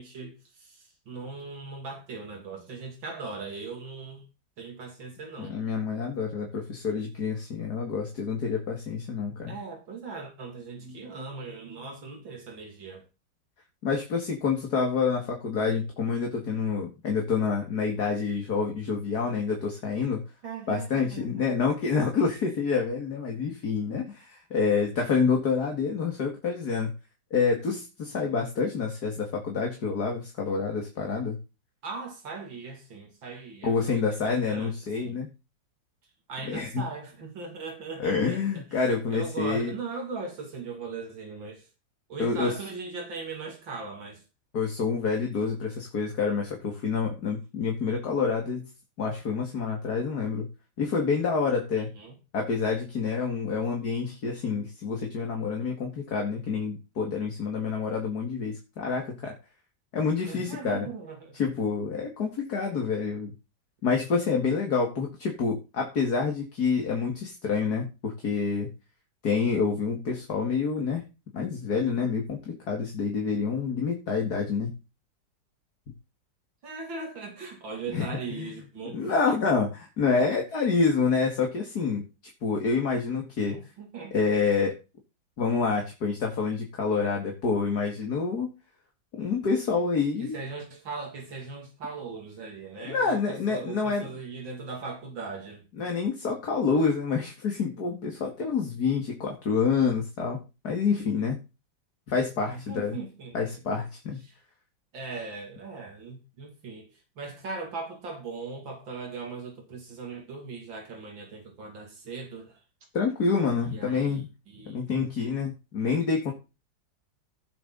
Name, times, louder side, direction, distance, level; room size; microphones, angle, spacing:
voice 1, 0.0-4.3 4.6-5.6 9.5-13.0 20.4-21.5 31.8-34.7 35.0-35.2 36.3-41.7 42.1-44.2 51.7-52.1 60.3-61.4 76.6-79.1 80.2-80.3 83.5-84.3 90.2-95.6 102.5-103.4 104.2-104.3 104.9-106.9 107.2-112.6 113.6-114.8, right 4 dB, 90° right, 3.6 m, -39 dB
voice 2, 5.4-9.5 13.8-20.2 20.7-26.9 27.3-31.4 33.6-35.3 36.4-36.9 38.0-39.7 42.2-42.5 44.5-48.7 49.0-50.5 50.8-51.9 52.3-59.4 59.9-60.9 61.3-63.3 63.8-68.7 69.2-71.0 71.3-74.7 77.9-78.1 78.4-78.5 78.9-82.1 82.4-83.6 84.1-84.8 85.4-88.5 89.2-90.4 92.8-94.1 95.8-100.4 100.6-101.4 102.1-103.0 103.3-104.2 112.9-114.3 114.7-116.3, left 5 dB, 55° left, 2.6 m, -27 dB
17.0 x 7.1 x 4.1 m
omnidirectional pair, 2.0 m